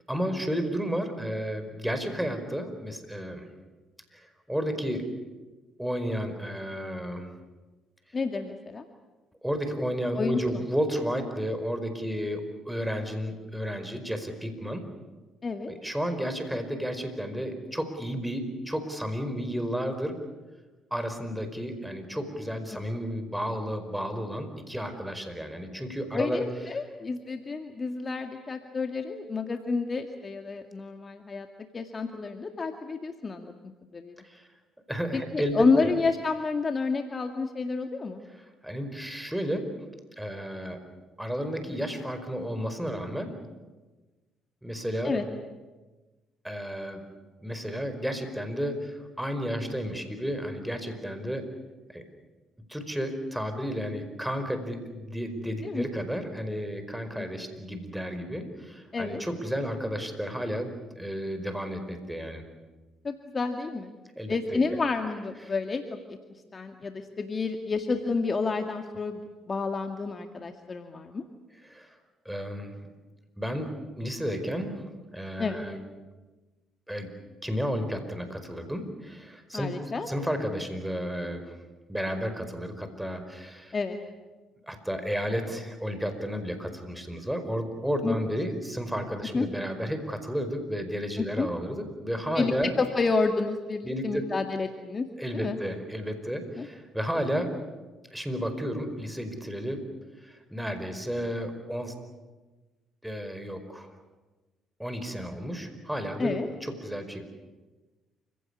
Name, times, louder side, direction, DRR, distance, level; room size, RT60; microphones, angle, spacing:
voice 1, 0.1-3.5 4.1-5.1 5.8-7.3 9.4-14.8 15.7-20.2 20.9-26.4 34.2-34.5 34.9-35.9 38.6-39.7 40.2-40.8 41.2-43.3 44.6-45.2 46.4-47.0 47.4-51.5 51.9-52.0 52.7-60.7 60.9-62.4 64.2-64.8 65.4-65.5 71.6-72.0 72.2-72.8 73.4-74.8 75.1-75.8 76.9-77.1 77.4-79.8 80.1-81.6 81.9-83.8 84.7-92.8 93.8-94.2 95.2-97.5 98.1-99.9 100.2-101.9 103.0-103.9 104.8-107.3, equal, 5° right, 7 dB, 4.9 m, -32 dB
voice 2, 8.1-8.8 10.2-10.6 15.4-15.7 22.7-22.9 26.1-31.5 31.7-33.5 33.9-34.2 35.1-38.2 45.0-45.2 55.6-55.8 57.2-57.3 58.9-59.2 63.0-63.9 64.3-65.8 66.1-66.2 66.5-69.2 69.5-71.2 75.4-75.6 79.5-80.1 83.7-84.0 88.0-88.1 89.3-89.5 91.2-91.5 92.3-95.1 95.3-95.6 96.6-96.7 106.2-106.5, left 4 dB, 40° left, 5 dB, 2.1 m, -29 dB
28.5 x 17.0 x 10.0 m, 1.2 s
supercardioid pair, 60°, 0 cm